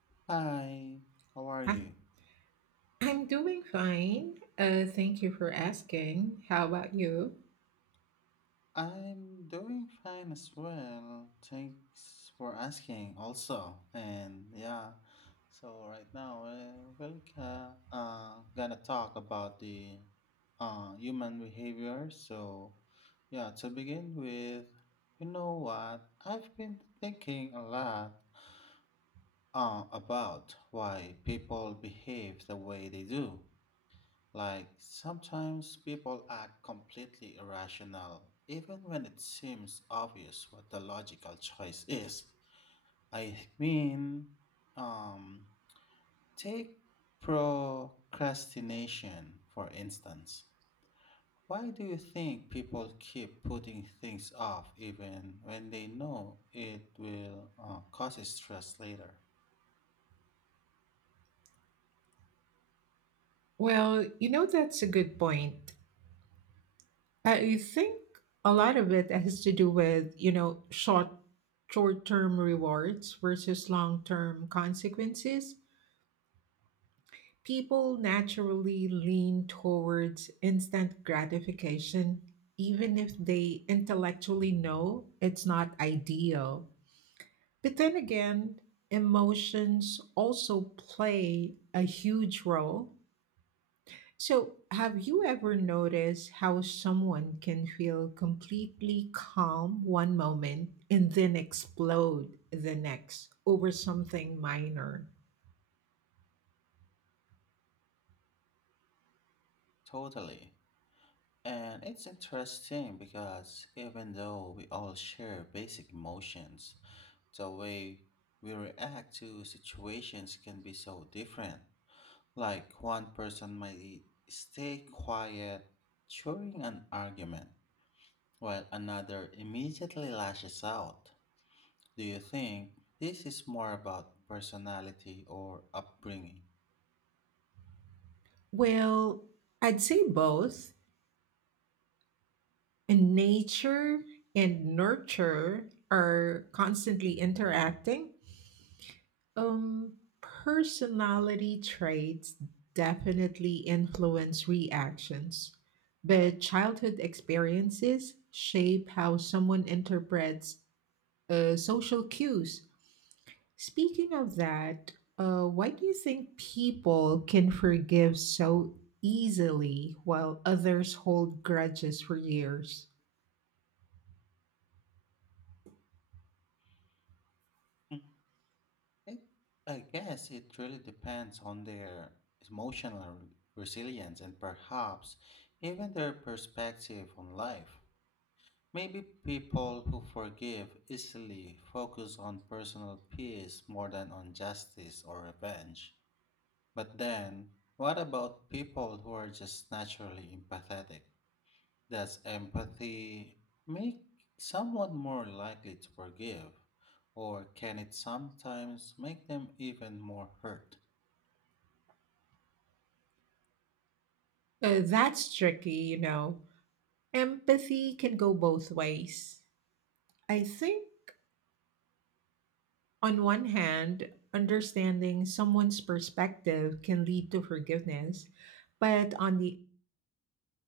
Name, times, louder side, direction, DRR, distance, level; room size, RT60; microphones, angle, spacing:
voice 1, 0.3-1.1 1.4-1.9 8.7-20.0 20.6-24.6 25.2-28.8 29.5-33.4 34.3-38.2 38.5-42.2 42.5-42.8 43.1-44.3 44.8-45.4 46.4-46.7 47.2-50.4 51.0-51.2 51.5-59.1 109.9-110.5 111.0-111.1 111.4-118.0 118.4-121.6 121.9-124.0 124.3-125.6 126.1-127.5 128.0-128.1 128.4-131.1 131.5-131.7 132.0-132.7 133.0-134.0 134.3-136.4 177.9-178.0 179.1-179.2 179.7-182.1 182.4-183.3 183.6-187.8 188.4-195.9 196.8-197.5 197.8-201.0 201.5-201.6 201.9-203.3 203.7-204.0 204.4-206.5 206.8-210.6, left 3 dB, 20° left, 5 dB, 1.9 m, -42 dB
voice 2, 3.0-7.3 63.6-65.5 67.2-68.0 68.4-71.1 71.7-75.5 77.1-82.2 82.6-86.6 87.6-88.5 88.9-92.9 93.9-105.0 138.5-139.2 139.6-140.6 142.9-144.0 144.3-145.6 145.9-148.1 148.8-148.9 149.4-149.9 150.2-152.2 152.8-155.5 156.0-160.5 161.3-162.6 163.6-164.8 165.2-168.7 169.0-172.8 214.6-216.3 217.1-219.3 220.3-220.8 223.0-224.1 224.3-229.6, right 9 dB, 90° right, 11 dB, 1.1 m, -30 dB
18.5 x 10.0 x 3.1 m, 0.39 s
cardioid pair, 90°, 30 cm